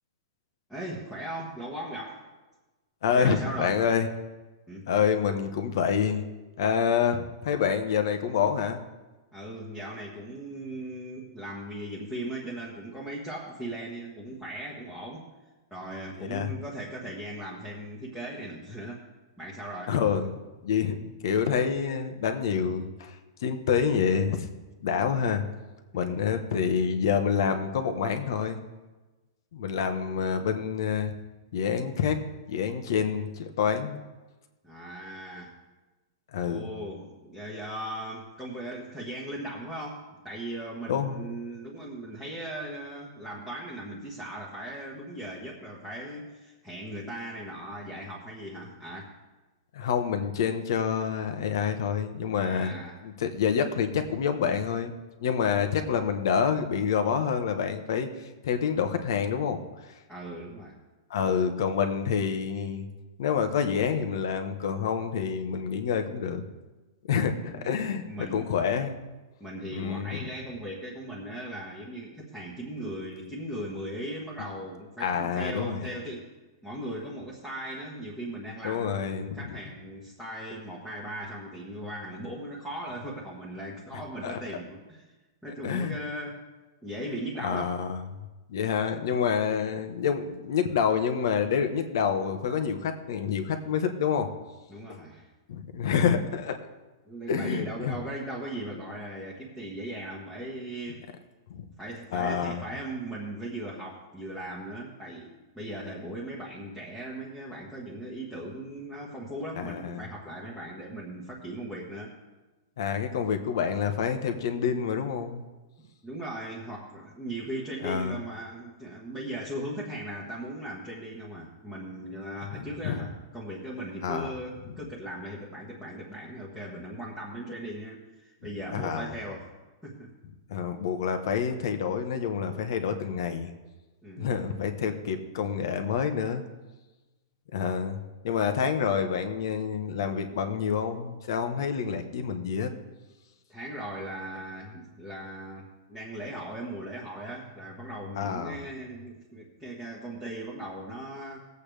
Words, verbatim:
Ê, khỏe không? Lâu quá không gặp. Ơi Giờ sao rồi? bạn ơi, Ừ, ơi mình cũng vậy. À, thấy bạn giờ này cũng ổn hả? ừ dạo này cũng làm về dựng phim á, cho nên cũng có mấy job freelance á, cũng khỏe, cũng ổn. Rồi à, Vậy hả? cũng có thể có thời gian làm thêm thiết kế này nọ nữa. Bạn sao rồi? Ờ, gì kiểu thấy đánh nhiều chiến tí vậy, đảo ha. Mình á, thì giờ mình làm có một mảng thôi. Mình làm à, bên à, dự án khác, dự án trên toán. À, Ừ, ồ, giờ, giờ công việc thời gian linh động phải không? Tại vì ờ, mình đúng. đúng là mình thấy ờ, làm toán này nè mình chỉ sợ là phải đúng giờ giấc là phải hẹn người ta này nọ dạy học hay gì hả? À, Không, mình train cho a i thôi, nhưng mà à. th- giờ giấc thì chắc cũng giống bạn thôi, nhưng mà chắc là mình đỡ bị gò bó hơn là bạn phải theo tiến độ khách hàng, đúng không? Ừ, đúng rồi. Ừ, còn mình thì nếu mà có dự án thì mình làm, còn không thì mình nghỉ ngơi cũng được. Nó cũng mình khỏe. mình thì Ừ. ngoại cái công việc cái của mình á là giống như khách hàng chín người chín người mười ý, bắt đầu phải À, đúng theo rồi, theo chứ, mỗi người có một cái style nữa, nhiều khi mình đang đúng làm rồi. khách hàng style một hai ba xong tự nhiên qua hàng bốn nó khó lên, bắt đầu mình lại khó, mình phải tìm. Nói chung ờ, dễ bị nhức đầu lắm. Ờ, vậy hả? Nhưng mà nhưng nhức đầu, nhưng mà để được nhức đầu phải có nhiều khách, nhiều khách mới thích, đúng không? Đúng rồi. Bởi vì đâu đâu có đâu có gì mà gọi là kiếm tiền dễ dàng, phải phải phải thì À, phải mình phải vừa học vừa làm nữa, tại bây giờ thời buổi mấy bạn trẻ, mấy cái bạn có những cái ý tưởng nó phong phú lắm, mình cũng phải à, học lại mấy bạn để mình phát triển công việc nữa. à, cái công việc của bạn là phải theo trending mà, đúng không? Đúng rồi, hoặc nhiều khi trending rồi À, mà bây giờ xu hướng khách hàng là ta muốn làm trending không à, mình ờ, hồi trước á, công việc của mình thì cứ à, cứ kịch làm lại kịch bản kịch bản kịch bản ok, mình không quan tâm đến trending á. Bây giờ buộc phải à, theo. à, buộc là phải thay đổi, nói chung là phải thay đổi từng ngày. Ừ. Phải theo kịp công nghệ mới nữa. À, nhưng mà tháng rồi bạn ờ, làm việc bận nhiều không? Sao không thấy liên lạc với mình gì hết? Tháng rồi là là đang lễ hội á, mùa lễ hội á là bắt đầu những À, cái, cái, cái công ty bắt đầu nó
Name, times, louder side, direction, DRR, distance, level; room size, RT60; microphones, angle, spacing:
voice 1, 0.7-2.3 3.1-3.8 4.7-4.9 9.3-15.3 15.7-19.0 19.4-19.9 26.1-26.2 32.9-33.1 34.6-35.6 36.4-49.1 52.4-53.0 60.1-60.8 67.4-67.8 68.1-68.5 69.4-76.3 76.6-85.1 85.4-86.4 86.8-87.8 94.7-95.3 97.0-101.1 101.8-112.2 116.0-129.5 129.8-130.1 134.0-134.4 138.5-138.6 143.5-151.5, right 1 dB, 5° left, -6 dB, 1.3 m, -38 dB
voice 2, 3.0-4.1 4.9-6.2 6.6-8.8 16.2-16.5 19.9-24.5 24.8-25.4 25.9-28.6 29.5-31.1 31.5-32.2 32.5-34.0 36.3-36.7 40.9-41.2 49.7-52.7 53.0-54.9 55.2-59.6 59.9-60.0 61.1-62.9 63.2-66.4 67.1-68.9 69.7-70.2 75.0-75.9 78.6-79.5 84.2-84.4 85.6-86.0 87.4-88.0 88.5-94.3 94.9-95.0 95.5-96.6 97.3-98.0 101.5-101.7 102.1-102.6 109.6-110.0 112.8-115.4 117.8-118.2 122.6-123.0 124.0-124.3 128.7-129.1 130.5-133.5 134.2-136.4 137.5-138.0 138.2-142.7 148.2-148.6, left 7 dB, 55° left, 7 dB, 1.2 m, -27 dB
19.0 x 8.2 x 3.4 m, 1.2 s
supercardioid pair, 175°, 2 cm